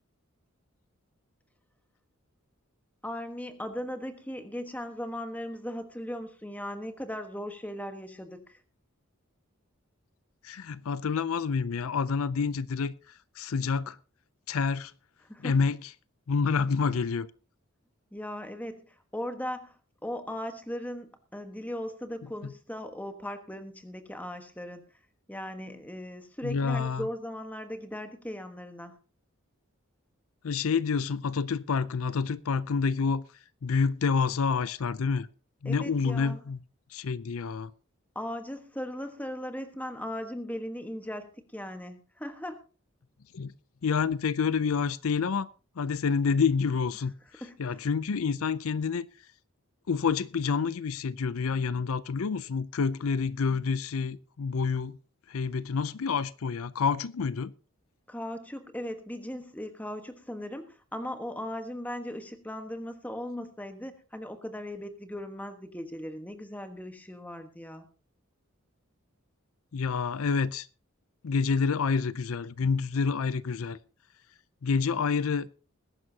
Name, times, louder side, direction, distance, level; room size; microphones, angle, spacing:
voice 1, 3.0-8.6 15.2-15.6 18.1-24.8 25.3-29.0 35.6-36.4 38.1-42.6 47.4-47.8 58.1-67.9, left 1 dB, 5° left, 1.3 m, -38 dB
voice 2, 10.4-12.9 13.4-14.0 14.5-14.9 15.4-15.8 16.3-17.3 26.4-27.1 30.4-33.2 33.6-35.3 35.6-36.6 36.9-37.7 43.3-43.5 43.8-45.5 45.8-47.1 47.6-49.1 49.9-55.0 55.3-57.5 69.7-70.7 71.2-73.8 74.6-75.5, left 5 dB, 75° left, 0.5 m, -28 dB
20.5 x 11.0 x 2.8 m
head